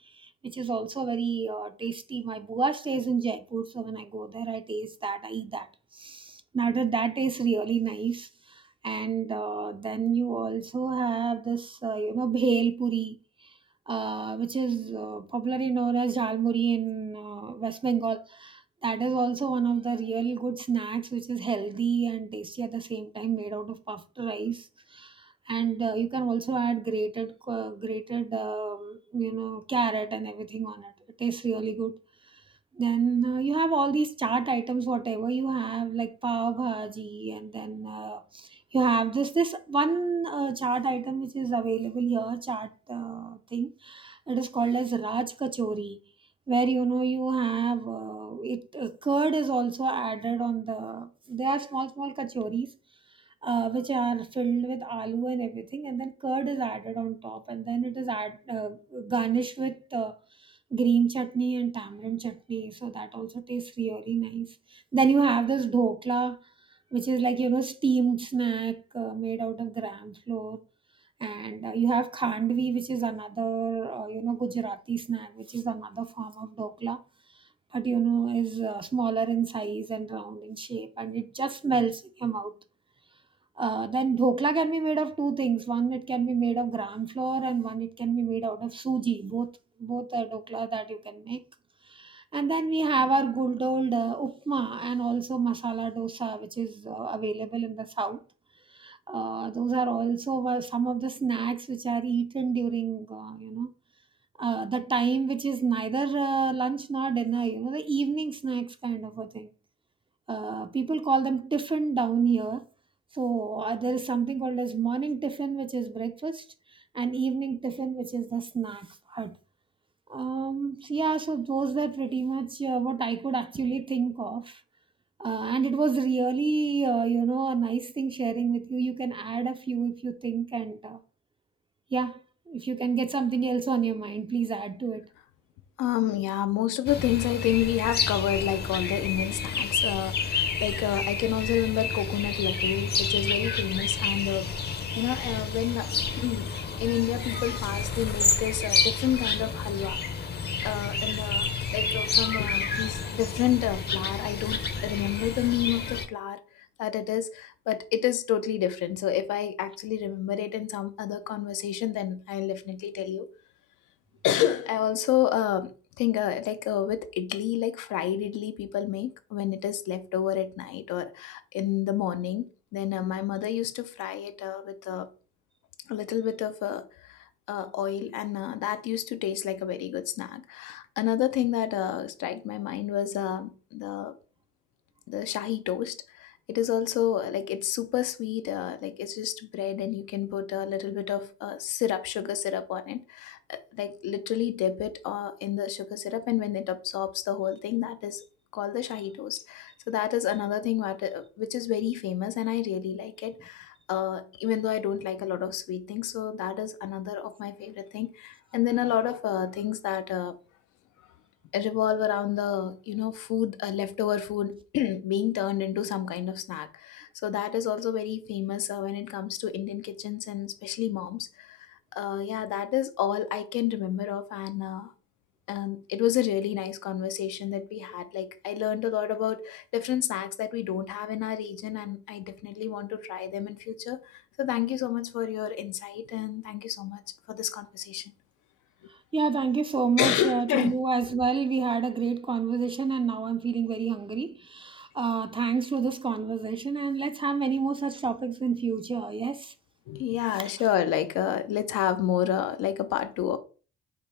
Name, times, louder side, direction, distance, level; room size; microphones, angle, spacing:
voice 1, 0.2-5.7 5.9-13.2 13.9-24.7 24.9-25.1 25.5-30.9 31.2-32.0 32.8-46.0 46.5-52.7 53.4-60.1 60.7-66.4 66.9-70.6 71.2-77.0 77.7-82.5 83.6-89.5 89.8-91.4 91.9-98.2 98.8-103.7 104.4-109.5 110.3-112.6 113.1-116.4 116.9-119.4 120.1-124.6 125.2-131.0 131.9-132.2 132.5-135.1 239.1-249.5, right 5 dB, 20° right, 0.4 m, -29 dB
voice 2, 135.8-144.5 144.9-146.5 146.8-150.0 150.6-163.3 164.2-175.1 175.9-184.1 185.1-198.2 198.5-210.4 211.5-221.6 221.9-224.9 225.5-237.0 237.3-238.1 240.0-240.7 241.1-241.2 249.9-253.4, left 11 dB, 90° left, 0.5 m, -29 dB
sound 1, 136.9-156.1, left 5 dB, 35° left, 0.6 m, -29 dB
5.1 x 2.0 x 4.2 m
cardioid pair, 90°, 30 cm